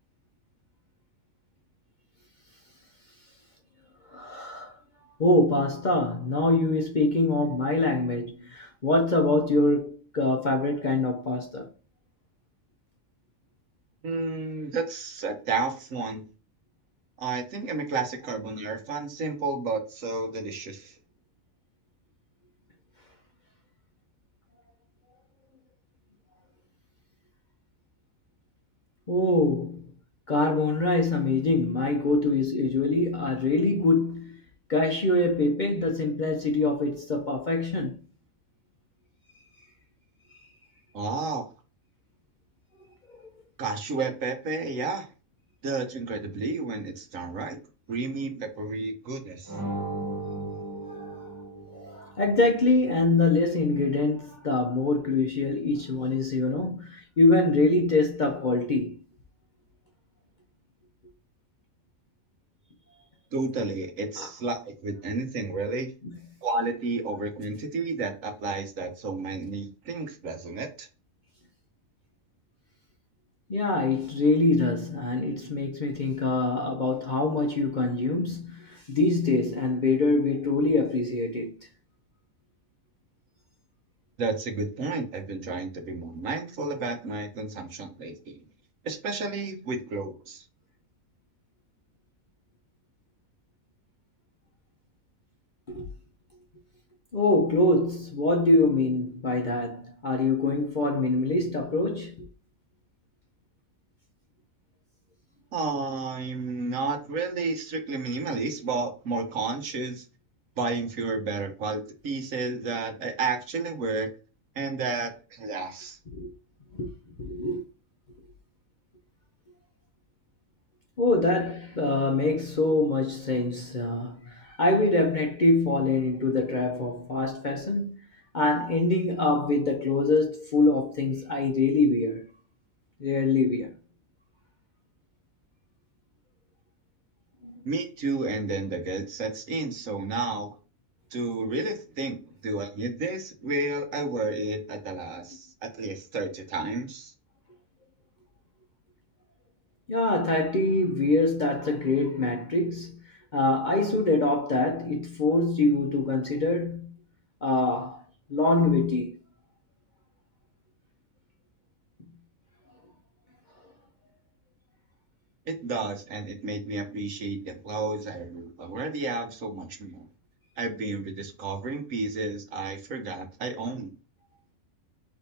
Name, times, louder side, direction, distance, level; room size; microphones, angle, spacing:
voice 1, 4.1-4.7 5.2-11.7 29.1-29.9 30.3-34.4 34.7-38.0 43.1-43.2 50.0-50.2 50.9-51.3 51.7-58.9 64.2-64.3 73.5-81.6 95.7-95.9 97.1-102.3 116.1-116.3 116.7-116.9 117.2-117.6 121.0-128.0 128.3-132.2 133.0-133.7 137.4-137.5 149.9-153.0 153.3-156.9 157.4-158.0 158.3-159.2, left 2 dB, 45° left, 0.7 m, -24 dB
voice 2, 14.0-16.2 17.2-20.9 40.9-41.5 43.6-45.1 45.6-47.6 47.9-49.5 63.3-65.9 66.4-70.9 84.2-88.4 88.8-90.4 105.5-110.0 110.6-114.1 114.6-116.0 137.6-140.6 141.1-147.1 165.5-170.1 170.6-173.9, right 3 dB, 70° right, 1.3 m, -31 dB
sound 1, 49.5-52.2, right 2 dB, 20° right, 0.6 m, -35 dB
5.0 x 3.5 x 2.7 m
omnidirectional pair, 1.5 m